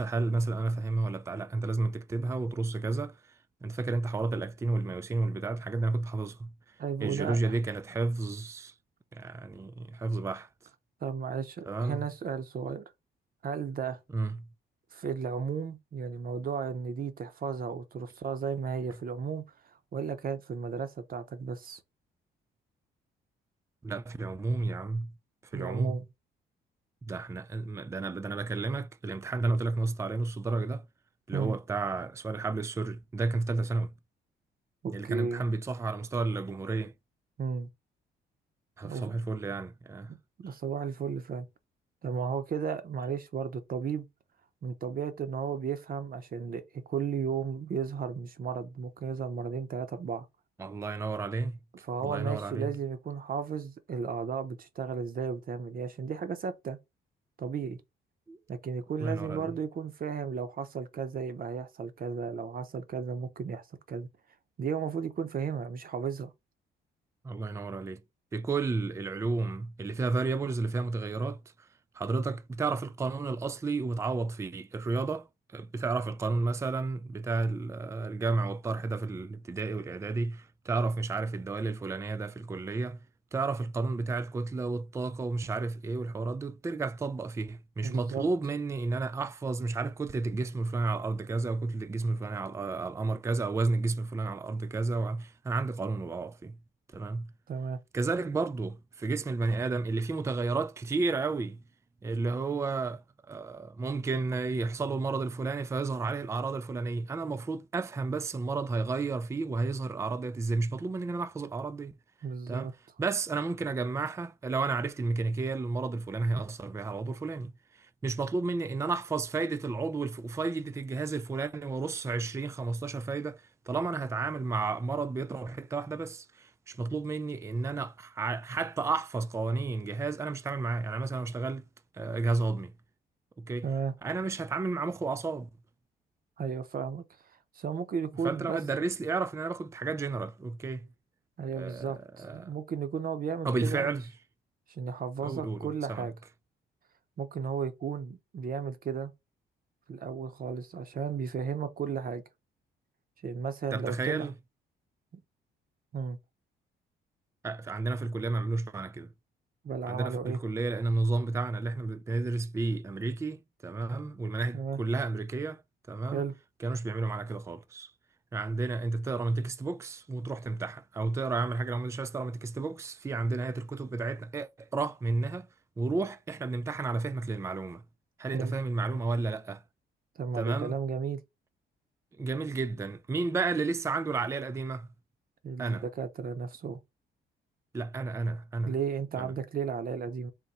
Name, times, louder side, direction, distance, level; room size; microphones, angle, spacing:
voice 1, 0.0-6.8 7.0-8.7 9.1-10.5 11.6-12.1 14.1-14.5 23.8-25.2 25.5-26.0 27.0-30.9 31.3-33.9 34.9-36.9 38.8-40.1 50.6-51.6 52.0-52.8 58.3-58.4 59.0-59.5 67.2-68.0 68.3-71.7 71.9-83.0 83.3-96.6 96.9-97.3 97.9-101.6 102.0-111.9 112.5-112.7 113.0-131.6 131.9-132.7 133.4-133.7 134.0-135.5 138.2-140.9 141.6-142.5 143.4-144.1 145.2-146.1 153.7-154.3 157.4-159.1 159.9-165.6 165.9-166.2 166.6-167.9 168.3-175.5 175.8-177.8 178.2-179.6 180.3-180.8 182.1-184.9 185.6-185.8 187.7-188.7 189.2-189.3, right 3 dB, 15° right, 0.3 m, -32 dB
voice 2, 6.8-7.4 11.0-12.8 13.4-14.0 14.9-21.8 25.5-26.0 31.3-31.6 34.8-35.4 37.4-37.7 38.8-39.2 40.1-41.5 42.0-44.1 44.6-50.3 51.8-56.8 57.4-57.8 58.5-64.1 64.6-66.3 87.8-88.2 97.5-97.8 112.2-112.7 133.6-133.9 136.4-137.0 137.5-138.6 141.4-144.0 144.7-146.1 147.2-149.1 149.9-152.2 153.2-154.3 155.1-155.2 155.9-156.2 159.6-160.4 164.5-164.8 166.1-166.4 178.3-178.5 180.2-181.2 185.4-186.8 188.6-190.3, right 6 dB, 45° right, 0.7 m, -34 dB
3.8 x 2.1 x 4.1 m
cardioid pair, 90°, 20 cm